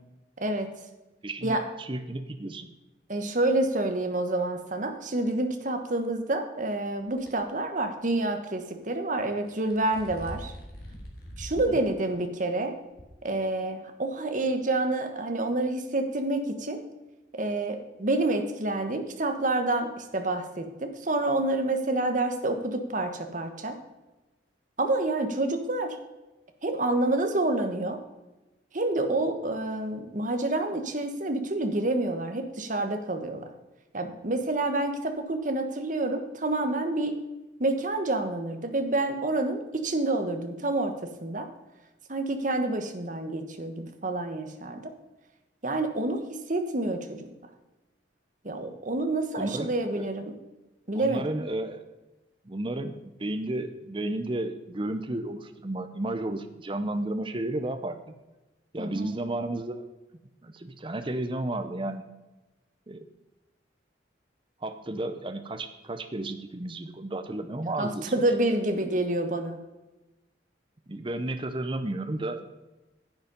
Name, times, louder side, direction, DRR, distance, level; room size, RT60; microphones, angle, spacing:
voice 1, 0.4-0.7 1.4-1.6 3.1-10.5 11.4-12.7 13.2-16.8 17.3-23.8 24.8-26.0 26.6-28.0 28.7-33.5 33.9-37.2 37.6-41.5 42.1-44.8 45.6-46.2 46.5-47.3 48.4-50.3 50.9-51.2 58.8-59.2 67.8-69.6, right 2 dB, 40° right, 6 dB, 1.2 m, -28 dB
voice 2, 1.2-2.7 11.7-11.8 49.4-50.1 50.9-51.9 52.4-58.1 58.7-59.8 60.4-62.0 62.9-63.1 64.6-68.1 70.9-72.4, right 1 dB, 25° right, 9 dB, 0.7 m, -33 dB
sound 1, 7.1-7.3 9.3-11.7 12.1-12.2 13.0-13.1, equal, 50° left, 3.0 m, -42 dB
10.5 x 8.2 x 5.3 m, 1.1 s
head